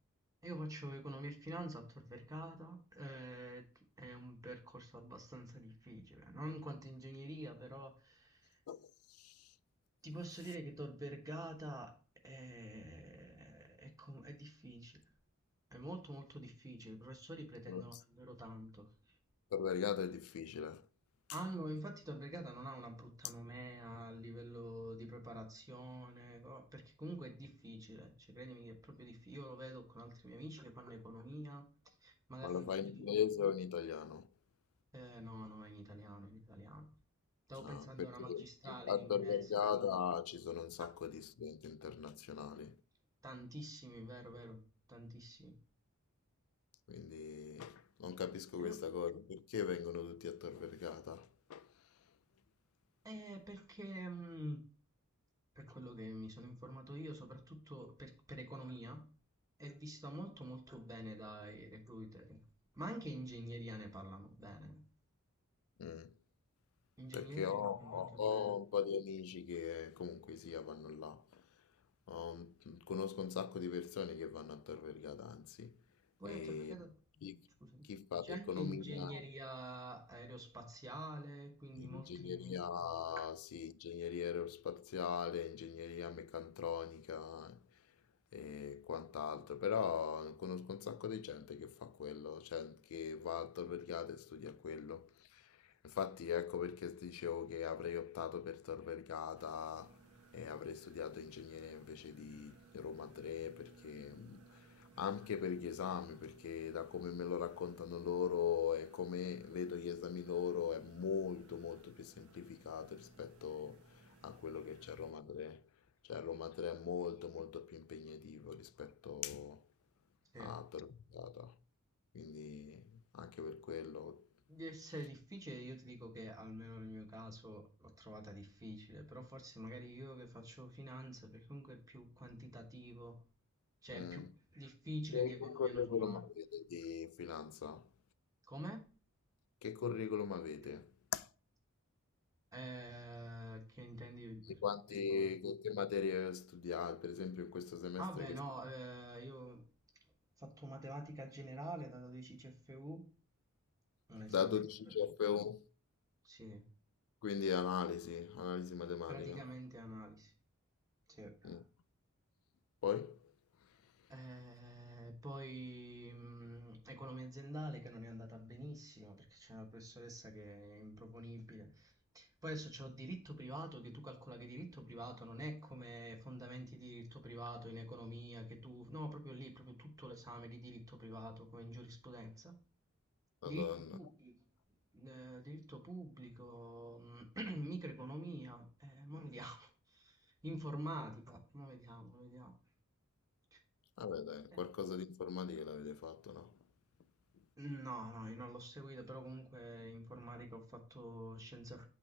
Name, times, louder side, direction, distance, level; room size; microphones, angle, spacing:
voice 1, 0.4-3.6 4.0-8.4 10.0-12.0 12.2-15.0 15.7-18.9 21.3-31.7 32.0-33.0 34.9-36.8 37.5-39.4 40.8-40.9 43.2-44.6 44.9-45.6 48.6-48.8 53.0-54.6 55.6-59.0 59.6-62.4 62.7-64.8 67.0-68.5 76.2-76.9 77.6-77.9 78.2-82.6 83.2-83.3 114.3-114.4 120.3-120.5 124.5-133.2 133.8-134.2 134.5-136.2 137.6-137.7 138.5-138.8 142.5-144.6 144.9-145.3 148.0-149.6 150.4-153.1 154.1-154.6 156.2-156.6 159.1-160.3 161.1-161.6 164.1-182.6 183.4-184.4 184.9-190.2 190.4-192.5 193.5-193.6 197.6-201.8, right 1 dB, 15° right, 1.0 m, -48 dB
voice 2, 9.2-9.5 17.7-17.8 19.5-20.9 32.4-34.3 37.6-42.8 46.9-51.7 65.8-66.1 67.1-71.4 72.1-75.7 76.2-76.8 77.2-77.4 77.9-79.2 81.8-87.6 88.3-95.4 95.8-99.9 100.3-115.6 116.0-119.6 120.4-121.5 122.1-124.2 133.9-134.3 135.1-137.9 139.6-141.3 144.5-148.4 154.3-155.6 157.2-159.5 161.4-161.6 162.8-163.3 183.4-184.0 194.0-196.5, left 8 dB, 70° left, 0.3 m, -40 dB
sound 1, 99.3-115.1, right 4 dB, 85° right, 1.1 m, -63 dB
7.9 x 3.4 x 4.2 m
head